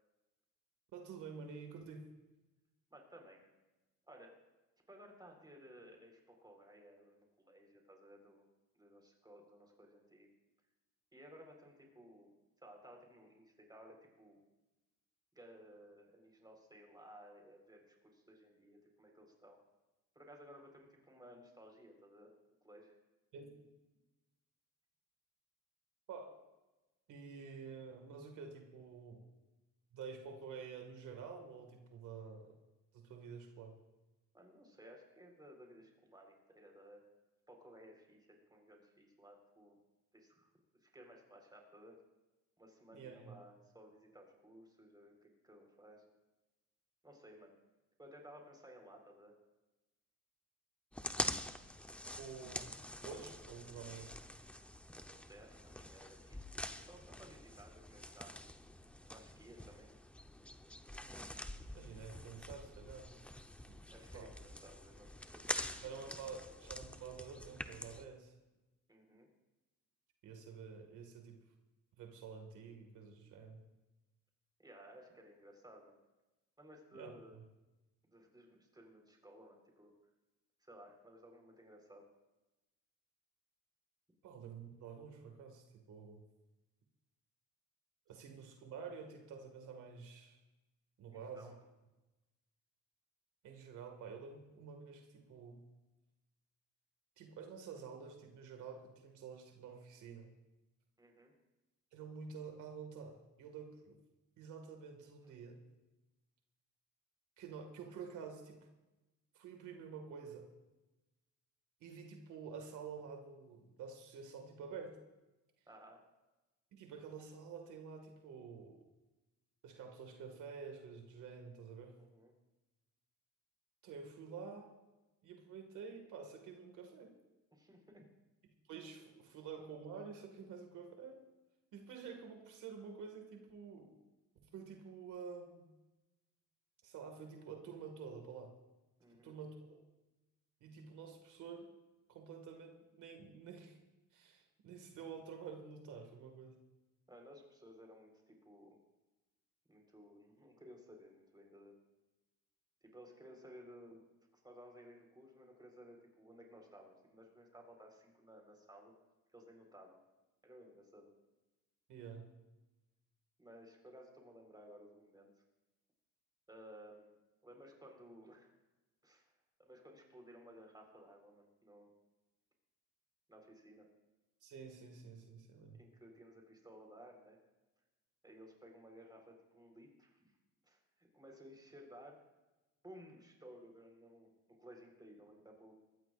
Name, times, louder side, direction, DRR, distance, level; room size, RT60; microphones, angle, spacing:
voice 1, 0.9-2.0 23.3-23.6 26.1-26.3 27.1-29.2 29.9-32.6 32.9-33.8 42.9-43.4 52.2-52.7 53.0-54.1 61.7-63.1 63.6-63.8 64.1-64.3 65.8-68.3 70.2-71.4 72.0-73.6 76.9-77.1 84.2-86.2 88.1-90.4 91.0-91.5 93.4-95.6 97.2-100.3 101.9-104.0 104.4-105.6 107.4-108.7 109.3-110.5 111.8-115.0 116.7-118.8 119.6-122.0 123.8-124.7 125.2-127.1 128.7-131.2 131.7-133.9 134.5-135.7 136.8-138.5 139.2-139.8 140.6-141.7 142.1-143.8 144.1-146.6 161.9-162.3 174.4-175.8, right 6 dB, 85° right, 4 dB, 2.0 m, -49 dB
voice 2, 2.9-3.5 4.1-4.4 4.9-8.4 8.7-10.3 11.1-12.3 12.6-14.4 15.3-19.6 20.1-22.3 22.6-23.0 34.3-37.1 37.5-39.8 40.1-40.5 40.8-42.0 42.6-46.0 47.0-47.5 48.0-49.3 55.0-58.4 59.1-59.9 63.9-66.2 68.9-69.3 74.6-76.0 76.6-77.4 78.0-79.9 80.6-82.0 91.1-91.6 101.0-101.3 115.7-116.0 122.0-122.3 127.5-128.1 129.3-129.4 139.0-139.4 147.1-148.8 149.7-151.7 152.8-154.0 154.3-158.9 159.3-160.0 160.4-161.1 163.4-165.3 166.5-167.1 167.4-168.5 169.0-169.3 169.6-171.9 173.3-173.9 175.8-177.4 178.2-180.4 180.6-182.2 182.8-185.7, equal, 15° right, 2 dB, 4.2 m, -58 dB
sound 1, 50.9-68.1, left 1 dB, 5° left, 0.8 m, -46 dB
22.0 x 15.0 x 2.5 m, 1.1 s
cardioid pair, 90°, 30 cm